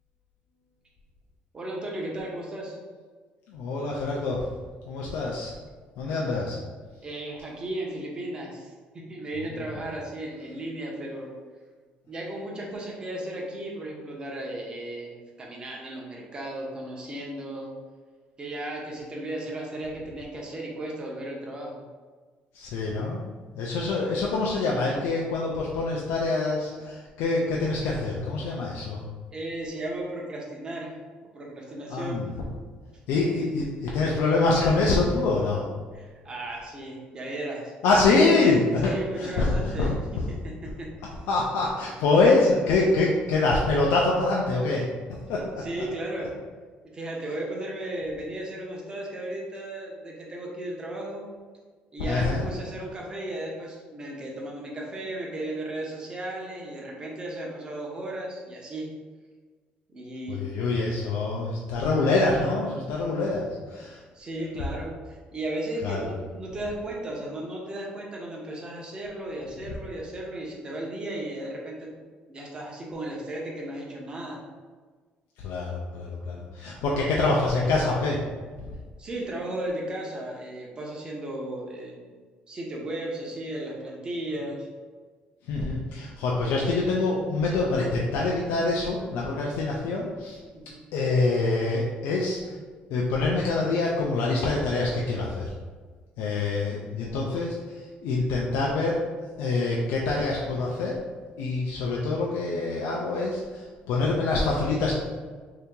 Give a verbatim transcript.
Hola Antonio, ¿qué tal? ¿Cómo estás? Hola Gerardo, ¿cómo estás? ¿Dónde andas? Eh, aquí en Filipinas. Me vine a trabajar así en, en línea, pero ya con muchas cosas que hacer aquí, por ejemplo, andar eh, eh, caminando en los mercados, conociendo, que ya que se te olvida hacer las tareas que tenías que hacer y cuesta volver al trabajo. Sí, ¿no? ¿Eso, eso, eso cómo se llama? ¿Es que cuando pospones tareas que, que tienes que hacer? ¿Cómo se llama eso? Eh, se llama procrastinar o procrastinación. Am. ¿Y, y- y- y tienes problemas con eso tú o no? Ah, sí, ya vieras. ¡Ah, sí! Sí, mucho bastante. Pues, ¿qué, qué, qué das? ¿Pelotazo por delante o qué? Sí, claro. Fíjate, voy a ponerme, venía a hacer unos tasks ahorita de que tengo aquí del trabajo. Y ya me puse a hacer un café y ya después me quedé tomando mi café, me quedé viendo redes sociales y de repente ya se me pasó dos horas y así. Uy, Y uy, uy, eso está reguleras, ¿no? Eso está reguleras. sí, claro. Y a veces es que no, Claro. no te das cuenta, o sea, no, no te das cuenta cuando empezás a hacerlo y hacerlo y hacerlo y se te va el día y de repente ya estás así con el estrés de que no has hecho nada. Claro, claro, claro. ¿Por qué? ¿Qué trabajas en casa o qué? Sí, trabajo desde casa, eh, paso haciendo eh, sitios web, así, de las plantillas. Ujú. Joder, pues yo es que yo tengo un método para intentar evitar eso, la procrastinación, eh, es eh, ponerme cada día como la lista de tareas que quiero hacer. Eh, y entonces intentar ver eh, qué tareas puedo hacer y sobre todo lo que hago es ponérmelas facilitas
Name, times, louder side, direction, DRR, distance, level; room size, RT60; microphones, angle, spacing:
voice 1, 1.5-2.8 7.0-11.3 12.1-17.7 18.4-21.8 29.3-31.0 31.3-32.2 33.4-33.5 35.9-37.7 38.8-40.0 40.4-40.5 40.8-40.9 45.6-46.3 46.9-51.2 51.9-58.9 59.9-60.4 64.1-71.9 72.3-74.4 79.0-82.0 82.5-84.7 90.5-90.8, right 1 dB, 25° right, -2 dB, 0.7 m, -35 dB
voice 2, 3.5-4.5 4.9-5.5 6.0-6.6 9.4-9.7 22.5-23.3 23.5-29.0 31.9-32.3 33.1-35.7 37.8-40.0 41.3-44.9 45.3-45.6 52.0-52.5 60.3-64.0 65.8-66.0 75.4-78.2 78.6-78.8 85.4-90.4 90.9-92.6 92.9-95.5 96.2-99.0 99.4-101.0 101.4-104.9, left 3 dB, 90° left, -3 dB, 0.4 m, -25 dB
2.8 x 2.8 x 3.6 m, 1.5 s
cardioid pair, 135°, 3 cm